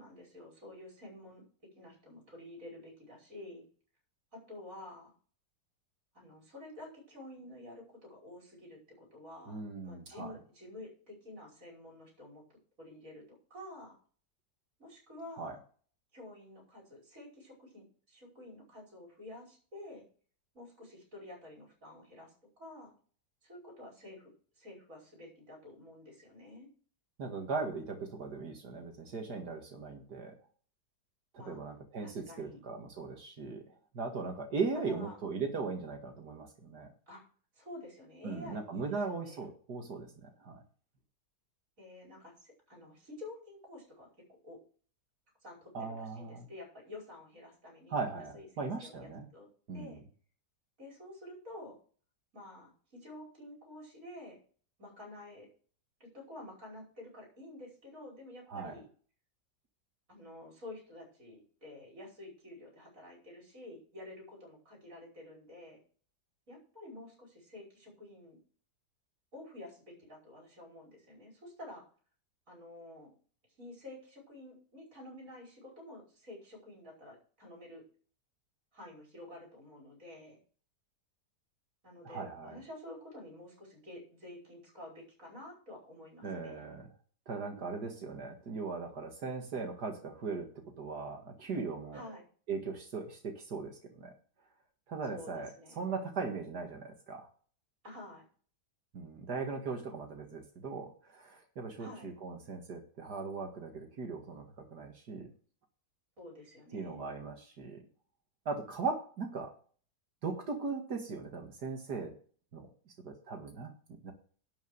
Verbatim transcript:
なんですよ。そういう専門的な人も取り入れるべきだし、あとは、あの、それだけ教員のやることが多すぎるってことは、まあ、うーん、事務はい。事務的な専門の人をもっと取り入れるとか、もしくはい。は教員の数、正規職員職員の数を増やして、もう少し一人当たりの負担を減らすとか、そういうことは政府政府はすべきだと思うんですよね。なんか外部で委託とかでもいいですよね。別に正社員である必要ないんで、例えばあ、なんか点数つけると確かに。かもそうですし、で、あとなんか エーアイ をもっあと入れた方がいいんじゃないかなと思いますけどね。あ、あ、そうですよね。うん、なん エーアイ いいでか無駄が多いそすよね。う多そうですね。はい。えー、なんか、せあの、非常勤講師とかは結構おたくさん取っあてるらしいんですっあ、て。やっぱり予算を減らすためにはいはいはい。安いま、いま先生をしたよね。雇って、うん。で、そうすると、まあ、非常勤講師で賄えるとこは賄ってるからいいんですけど、でもやっぱはい。り、あの、そういう人たちって安い給料で働いてるし、やれることも限られてるんで、やっぱりもう少し正規職員を増やすべきだと私は思うんですよね。そしたら、あの、非正規職員に頼めない仕事も正規職員だったら頼める範囲も広がると思うので、なので、はいはい。私はそういうことにもう少しげ税金使うべきかなとは思いまえすね。え。ただなんかあれですよね。要はだから先生の数が増えるってことは、給料もはい。影響しそうしてきそうですけどね。ただでそうさえ、そですね。んな高いイメージないじゃないですか。はい。うん、大学の教授とかまた別ですけど、やっぱ小はい。中高の先生ってハードワークだけど給料そんな高くないし、っそうですよていうのがあね。りますし、あとかわなんか、独特ですよね、多分先生の人たち多分なな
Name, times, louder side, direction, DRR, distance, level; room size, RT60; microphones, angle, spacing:
voice 1, 0.0-1.4 1.8-3.6 4.3-5.1 6.1-12.4 12.8-13.2 13.5-14.0 14.8-15.6 16.1-20.1 20.5-22.9 23.4-26.7 31.4-31.6 32.0-32.6 34.8-35.2 37.1-37.3 37.5-39.5 41.8-44.6 45.4-49.5 49.7-50.0 50.8-51.8 52.3-54.4 54.8-55.5 56.0-58.9 60.1-65.8 66.5-68.4 69.3-71.8 72.5-73.1 73.6-77.8 78.7-80.4 81.8-86.6 91.9-92.2 95.1-95.8 97.8-98.2 101.8-102.1 106.2-107.1, left 1 dB, 50° right, -2 dB, 5.8 m, -50 dB
voice 2, 9.5-10.3 15.4-15.6 27.2-30.4 31.3-33.6 33.9-36.9 38.2-40.6 45.7-46.5 47.9-49.3 49.7-50.0 58.5-58.7 82.0-82.6 86.2-86.9 87.3-92.2 92.5-94.1 94.9-95.5 95.8-97.3 98.9-105.3 106.7-107.8 108.5-109.5 110.2-112.1 112.5-112.7 113.0-114.1, right 4 dB, 70° right, 3 dB, 2.4 m, -39 dB
12.0 x 5.9 x 6.6 m, 0.42 s
omnidirectional pair, 1.8 m